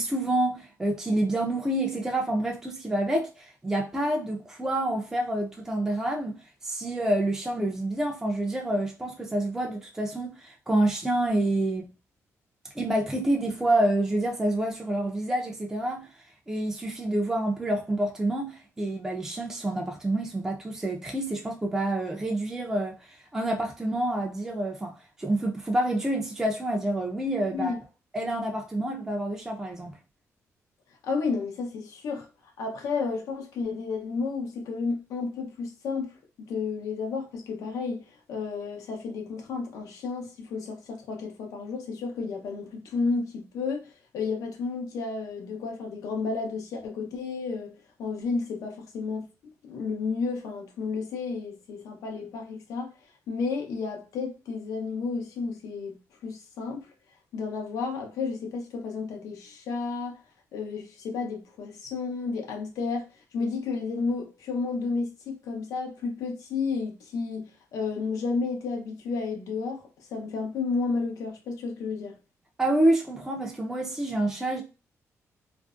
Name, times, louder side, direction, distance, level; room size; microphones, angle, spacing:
voice 1, 0.0-11.9 12.7-16.1 16.5-27.8 28.1-30.0 72.6-74.6, right 1 dB, 10° right, 0.4 m, -28 dB
voice 2, 31.0-32.3 32.6-49.3 49.6-52.9 53.3-56.0 56.2-56.9 57.3-60.2 60.5-63.1 63.3-72.1, left 4 dB, 90° left, 0.7 m, -32 dB
2.5 x 2.0 x 2.3 m
cardioid pair, 145°, 6 cm